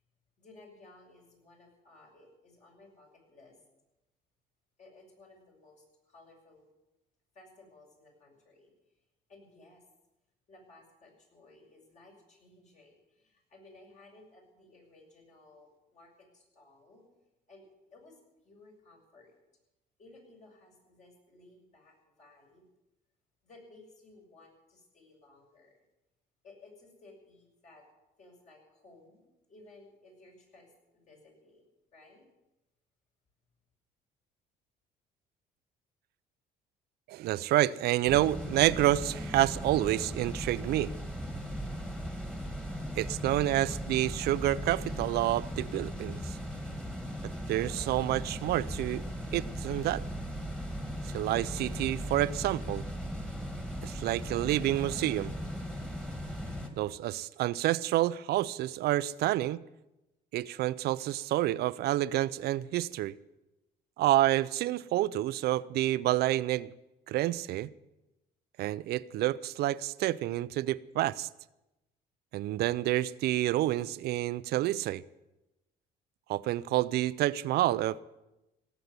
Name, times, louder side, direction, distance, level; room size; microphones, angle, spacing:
voice 1, 0.4-3.6 4.8-6.7 7.3-8.7 9.3-9.8 10.5-17.1 17.5-19.3 20.0-22.7 23.4-25.8 26.4-27.8 28.2-31.7 31.9-32.3, left 2 dB, 45° left, 6.3 m, -57 dB
voice 2, 37.1-40.9 43.0-46.4 47.5-49.0 49.3-50.0 51.1-52.8 53.8-55.3 56.8-59.6 60.3-63.1 64.0-66.7 67.1-67.7 68.6-71.3 72.3-75.0 76.3-78.0, right 14 dB, 70° right, 0.5 m, -28 dB
sound 1, 38.1-56.7, equal, 5° left, 2.2 m, -38 dB
17.5 x 8.2 x 9.5 m
cardioid pair, 110°, 17 cm